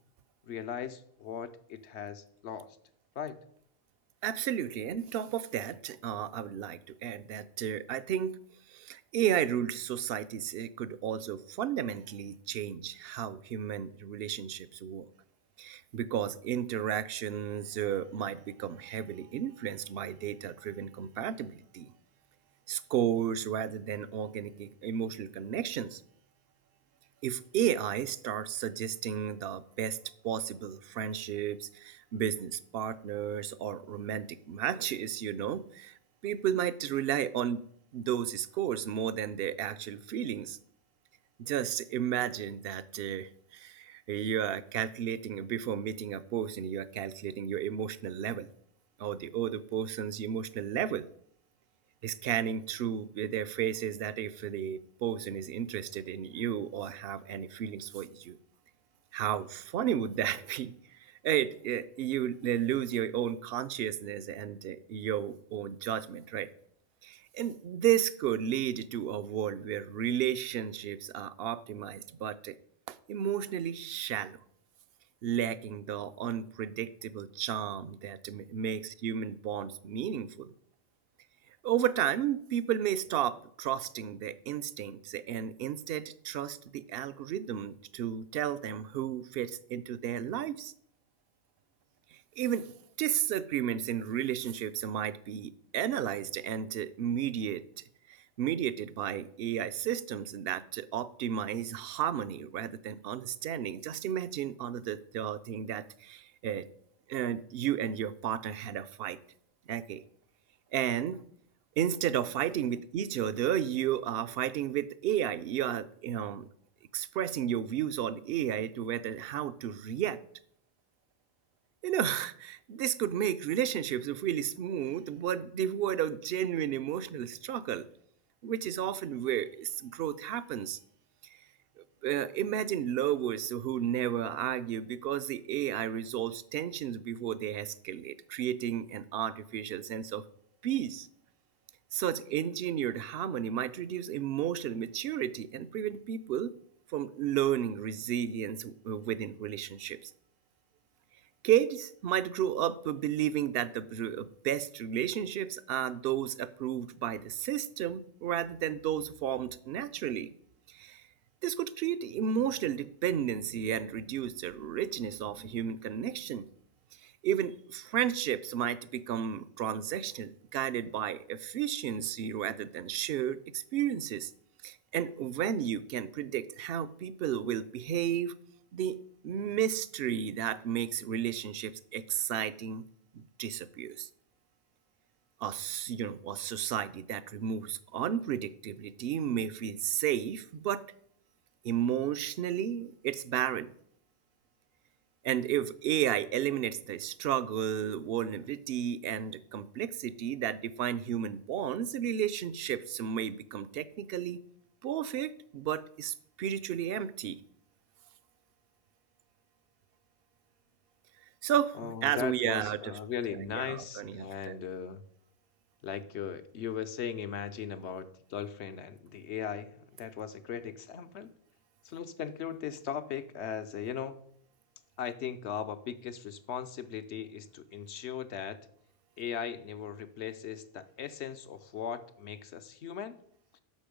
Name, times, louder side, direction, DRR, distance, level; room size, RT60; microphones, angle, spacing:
voice 1, 0.5-2.8 3.2-3.4 211.8-215.0 215.8-221.3 221.8-224.2 225.0-228.6 229.2-233.2, left 8 dB, 75° left, 11 dB, 1.0 m, -38 dB
voice 2, 4.2-8.4 8.7-15.1 15.6-21.9 22.7-26.0 27.2-30.0 30.2-36.0 36.2-37.7 37.9-40.6 41.4-48.5 49.0-51.1 52.0-58.4 59.1-66.5 67.0-72.6 72.9-74.4 75.2-80.5 81.6-90.7 92.1-92.7 93.0-106.7 107.1-109.2 109.7-110.0 110.7-111.2 111.8-116.5 116.9-120.2 121.8-127.8 128.4-130.8 131.2-131.4 132.0-140.2 140.6-141.1 141.9-146.5 146.9-150.1 151.4-160.3 160.7-161.0 161.4-166.5 167.0-174.3 174.6-178.3 178.7-182.8 183.1-184.1 185.4-190.8 191.6-193.7 195.2-204.4 204.8-207.4 211.4-212.9 213.3-214.6, right 10 dB, 65° right, 14 dB, 0.8 m, -33 dB
13.0 x 5.4 x 5.1 m, 0.66 s
omnidirectional pair, 1.1 m